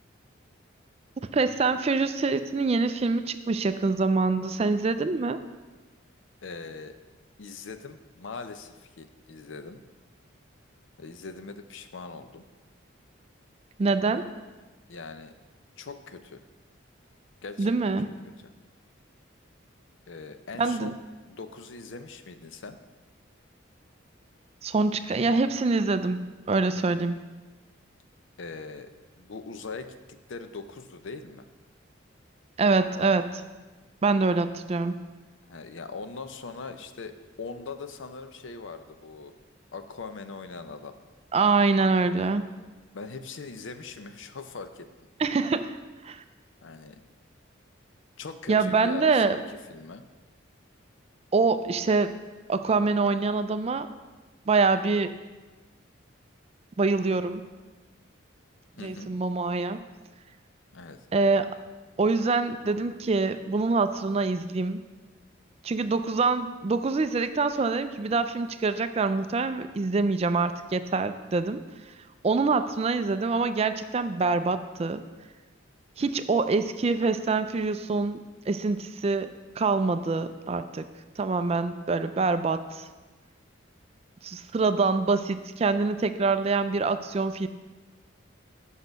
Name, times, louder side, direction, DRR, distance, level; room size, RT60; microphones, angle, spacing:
voice 1, 1.3-5.4 13.8-14.3 17.6-18.1 20.6-20.9 24.6-27.2 32.6-33.4 34.0-35.0 41.3-42.4 45.2-45.8 46.0-46.2 48.5-49.4 51.3-52.2 52.5-53.9 54.5-55.1 56.8-57.4 58.8-59.8 61.1-61.5 62.0-64.8 65.6-71.6 72.2-75.0 76.0-80.9 81.2-82.9 84.2-87.5, right 3 dB, 30° right, 10 dB, 0.3 m, -25 dB
voice 2, 6.4-6.9 7.4-9.8 11.0-12.4 14.9-15.3 15.8-16.4 17.4-17.7 20.1-21.0 21.3-22.8 28.4-28.9 29.2-31.4 35.5-39.3 39.7-40.9 42.9-44.9 46.6-47.0 48.2-49.4 49.7-50.0 58.8-59.1 60.7-61.0 76.0-76.2, left 4 dB, 70° left, 9 dB, 0.6 m, -41 dB
8.1 x 5.5 x 5.2 m, 1.3 s
head